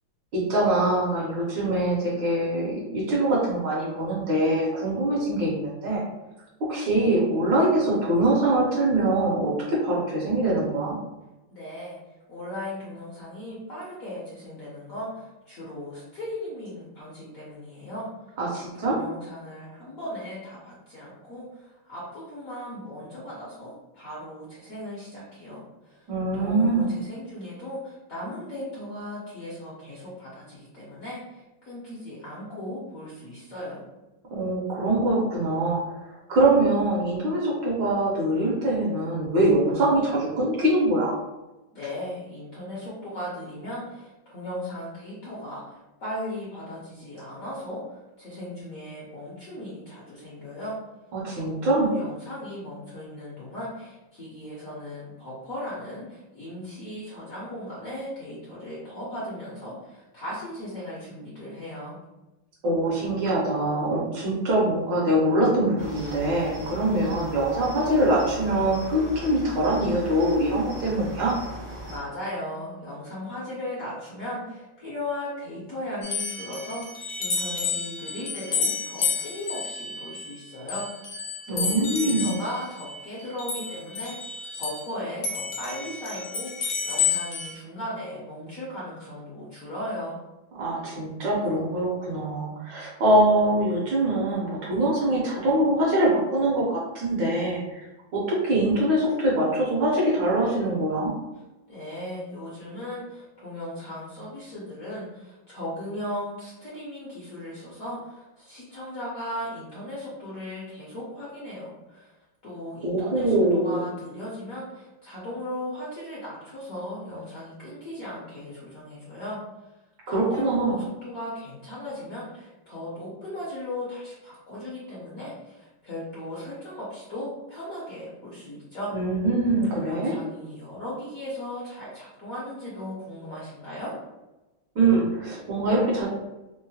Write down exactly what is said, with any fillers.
있잖아, 나 요즘에 되게 유튜브 같은 거 많이 보는데 궁금해진 게 있는데, 혹시 온라인에서 동영상을 틀면 어떻게 바로 재생이 되는 거야? 네, 온라인 동영상이 빠르게 재생되는 건 주로 스트리밍 방식 때문이에요. 아, 진짜? 동영상을 한 번에 다 받지 않고 앞부분만 먼저 받아서 바로 재생을 시작해요. 또 음, 재생 중에도 남은 데이터가 뒤에서 계속 받아지기 때문에 끊기지 않고 볼 수 있어요. 어, 그런 거였구나. 그러면 인터넷 속도가 느릴 때에는 왜 영상이 자주 끊기는 거야? 네, 인터넷 속도가 느리면 동영상 데이터가 빨리 받아지지 않아서 재생 중에 멈춤이 자주 생겨요. 아, 진짜? 또 영상이 멈춰 있는 동안 기기에서는 버퍼라는 임시 저장 공간에 데이터를 더 받으면서 다시 재생할 준비를 해요. 오, 신기하다. 어, 진짜 뭔가 내가 몰랐던 부분인데, 그러면 영상 화질을 낮추면 끊김이 덜한 이유도 이런 것 때문이야? 맞아요. 영상 화질을 낮추면 필요한 데이터 양이 줄어서 인터넷이 느릴 때도 더 끊임없이 볼 수 있어요. 또 음. 데이터가 적게 들어오기 때문에 버퍼에 더 빨리 쌓이고 영상이 중간에 멈출 가능성도 줄어요. 아, 진짜 그런 거였구나. 어, 요즘은 뭐 동영상이 자동으로 화질을 바꾸는 것 같은데, 어떻게 인터넷 속도에 맞춰서 화질이 달라지는 거야? 네, 요즘은 동영상 서비스들은 적응형 스트리밍 기술을 써서 시청자가 인터넷 속도를 계속 확인해요. 또 인터넷 오호, 속도가 느려지면 자동으로 화질을 낮춰서 영상이 끊기지 않게 조정해줘요. 반대로 그렇구나. 속도가 괜찮아지면 더 높은 화질로 다시 바꿔주기 때문에 별도 설정 없이도 편하게 볼 수 있죠. 음, 그래? 동영상이 여러 기기에서 잘 작동하는지도 궁금하신가요? 음, 뭔가 이렇게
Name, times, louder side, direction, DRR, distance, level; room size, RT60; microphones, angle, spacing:
voice 1, 0.3-6.0 6.6-10.9 18.4-19.0 26.1-26.9 34.3-35.8 36.3-41.1 51.1-51.9 62.6-71.4 81.5-82.3 90.5-97.8 98.1-101.1 112.8-113.8 120.1-120.8 128.9-130.1 134.7-136.1, right 1 dB, 70° right, -3 dB, 1.3 m, -23 dB
voice 2, 11.5-12.0 12.3-18.1 18.8-26.1 26.3-33.8 41.7-50.8 51.4-62.0 71.9-81.2 81.5-90.2 101.7-119.7 120.1-128.9 129.7-133.9, left 1 dB, 60° left, -7 dB, 0.9 m, -37 dB
Cricket, 65.8-72.0, right 1 dB, 40° right, 0.5 m, -38 dB
sound 1, 76.0-84.9 85.2-87.5, left 5 dB, 80° left, 1.5 m, -30 dB
3.6 x 2.1 x 2.7 m, 1.0 s
omnidirectional pair, 2.4 m